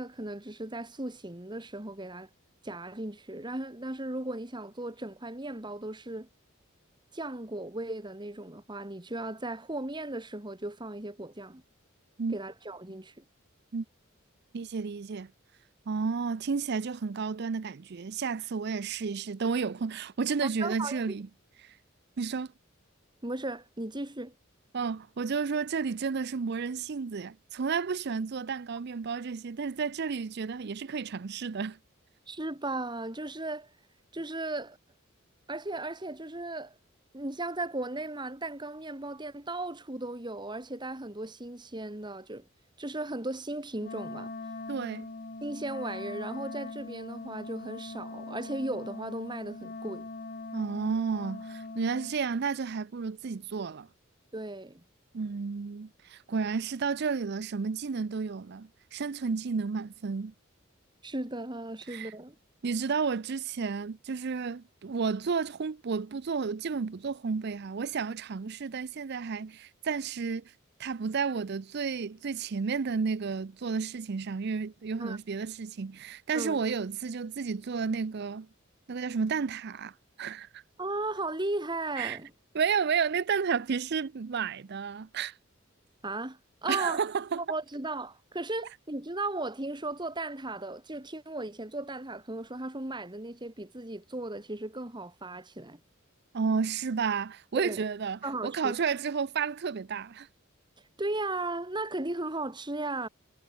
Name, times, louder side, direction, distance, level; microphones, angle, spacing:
voice 1, 0.0-2.3 2.6-6.3 7.1-11.6 12.3-13.2 20.4-21.2 23.2-24.3 32.3-33.7 34.1-34.8 35.5-36.7 37.1-42.5 42.8-44.3 45.4-50.1 54.3-54.8 61.0-62.4 75.0-75.2 76.3-76.6 80.8-82.3 86.0-87.0 87.4-95.8 97.5-97.8 98.2-98.7 101.0-103.1, right 2 dB, 20° right, 2.0 m, -36 dB
voice 2, 14.5-15.3 15.9-21.3 22.2-22.5 24.7-31.8 44.7-45.1 50.5-53.9 55.1-60.3 61.9-62.1 62.6-70.4 70.8-78.5 78.9-80.5 82.0-82.2 82.5-85.3 86.7-87.4 96.3-100.3, right 5 dB, 55° right, 0.5 m, -32 dB
Wind instrument woodwind instrument, 43.8-52.2, left 3 dB, 45° left, 1.0 m, -41 dB
head